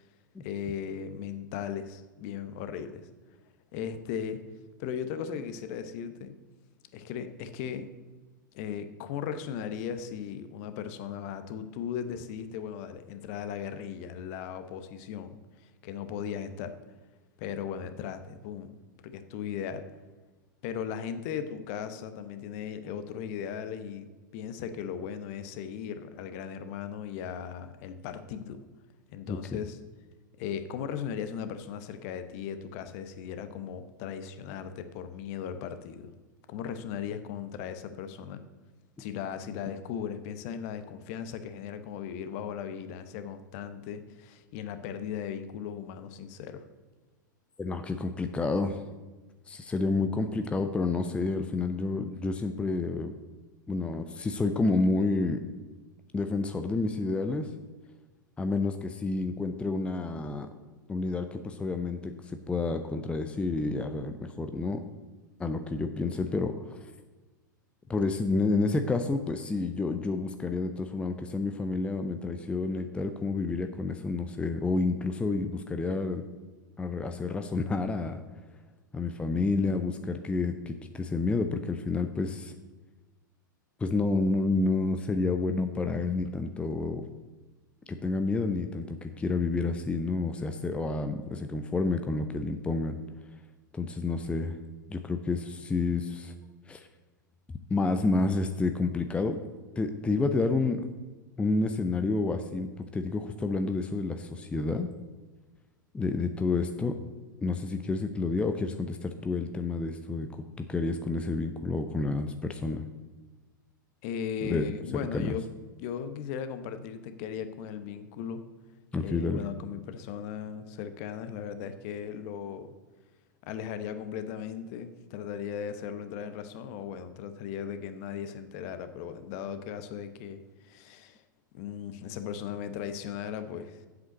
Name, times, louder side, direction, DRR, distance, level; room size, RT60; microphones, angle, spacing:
voice 1, 0.4-3.1 3.7-4.4 4.8-6.4 6.9-7.9 8.5-16.7 17.4-19.8 20.6-28.6 29.1-29.8 30.4-36.1 36.5-38.4 39.0-46.6 114.0-115.5 115.8-118.4 119.0-122.7 123.5-131.2 131.5-133.8, left 8 dB, 45° left, 10 dB, 0.9 m, -37 dB
voice 2, 29.3-29.6 47.6-48.8 49.5-53.1 53.7-55.4 56.1-57.5 58.4-60.5 60.9-64.8 65.4-66.8 67.9-76.2 76.8-78.2 78.9-82.5 83.8-87.0 87.9-93.0 93.7-94.6 94.9-96.3 96.7-96.9 97.7-99.4 99.8-100.9 101.4-104.9 105.9-107.0 107.4-110.3 110.6-112.9 114.4-115.4 118.9-119.4, left 3 dB, 10° left, 7 dB, 0.6 m, -29 dB
7.8 x 5.7 x 7.8 m, 1.2 s
figure-of-eight pair, 95°, 11 cm